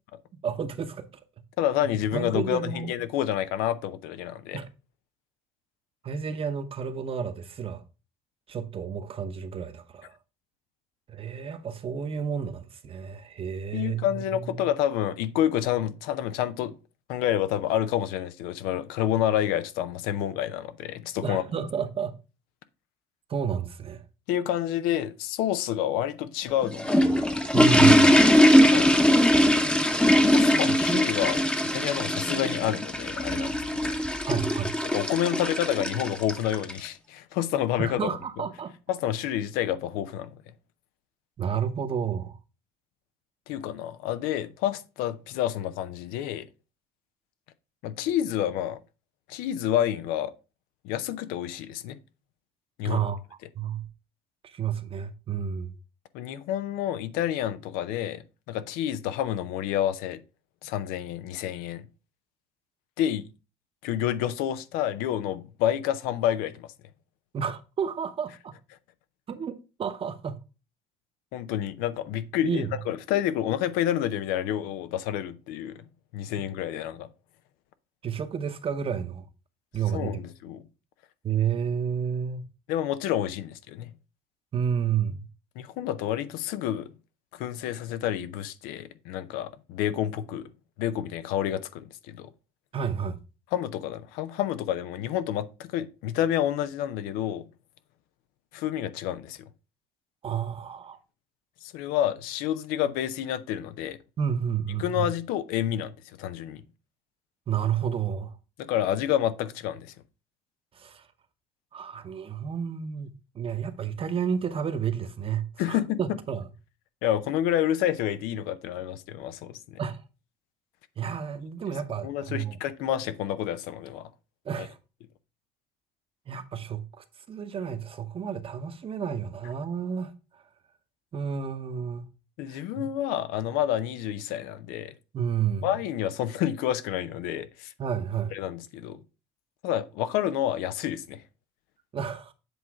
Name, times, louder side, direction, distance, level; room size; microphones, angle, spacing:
voice 1, 0.4-1.1 1.8-2.9 4.5-4.7 6.0-7.8 8.5-10.1 11.1-14.6 21.2-22.2 23.3-24.0 27.5-28.2 34.2-34.7 37.8-38.7 41.4-42.4 52.8-53.2 53.5-53.9 54.4-55.7 67.3-68.5 69.3-70.4 72.4-72.7 78.0-79.3 79.7-80.2 81.2-82.4 84.5-85.2 92.7-93.2 100.2-101.0 104.2-105.1 107.5-108.3 110.7-111.1 111.7-116.5 119.8-120.0 121.0-122.6 124.4-124.8 126.3-130.1 131.1-132.1 132.5-132.9 135.1-135.7 137.8-138.3 141.9-142.3, right 7 dB, 40° right, 0.9 m, -31 dB
voice 2, 1.6-4.6 13.7-16.7 17.1-21.4 24.3-27.1 28.7-28.9 30.3-31.4 31.7-34.0 34.9-38.2 38.9-40.3 43.5-46.5 47.8-48.8 49.3-50.3 50.8-52.0 52.8-53.0 56.1-60.2 60.6-61.8 63.0-63.3 63.8-66.7 71.3-75.8 76.1-77.1 79.9-80.6 82.7-83.9 85.6-86.9 87.3-90.5 90.8-92.3 93.5-97.4 98.5-99.4 101.6-104.0 104.8-105.9 106.2-106.6 108.6-109.9 115.6-116.0 117.0-119.8 122.0-124.1 132.4-134.9 135.6-137.7 138.3-139.0 139.6-141.2, left 11 dB, 80° left, 0.6 m, -29 dB
sound 1, 26.5-36.8, equal, 5° left, 0.8 m, -21 dB
7.9 x 3.1 x 4.7 m
supercardioid pair, 90°, 15 cm